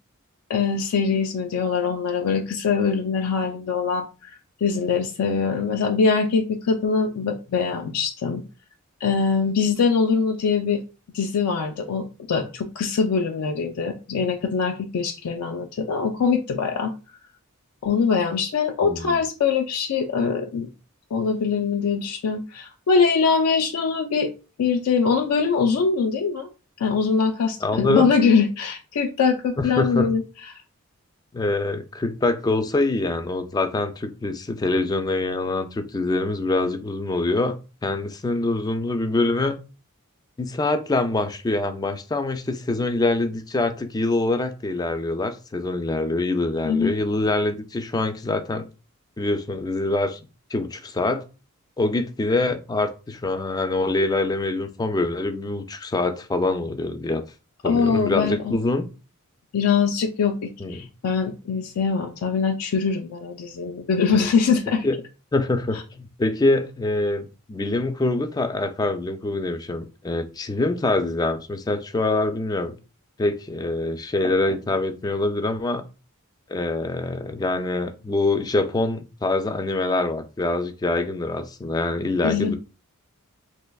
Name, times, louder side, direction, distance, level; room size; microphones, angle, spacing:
voice 1, 0.5-8.4 9.0-10.8 11.1-16.9 17.8-20.7 21.1-24.3 24.6-26.5 26.8-30.2 46.6-46.9 57.6-58.6 59.5-64.9 82.2-82.5, left 5 dB, 90° left, 0.4 m, -23 dB
voice 2, 18.8-19.2 27.6-28.1 29.6-30.1 31.3-37.6 37.8-39.6 40.4-48.6 49.2-51.3 51.8-57.2 57.6-58.9 60.6-60.9 64.1-64.3 64.8-65.0 65.3-72.7 73.2-75.8 76.5-82.6, left 2 dB, 15° left, 0.3 m, -25 dB
3.2 x 3.2 x 2.3 m
head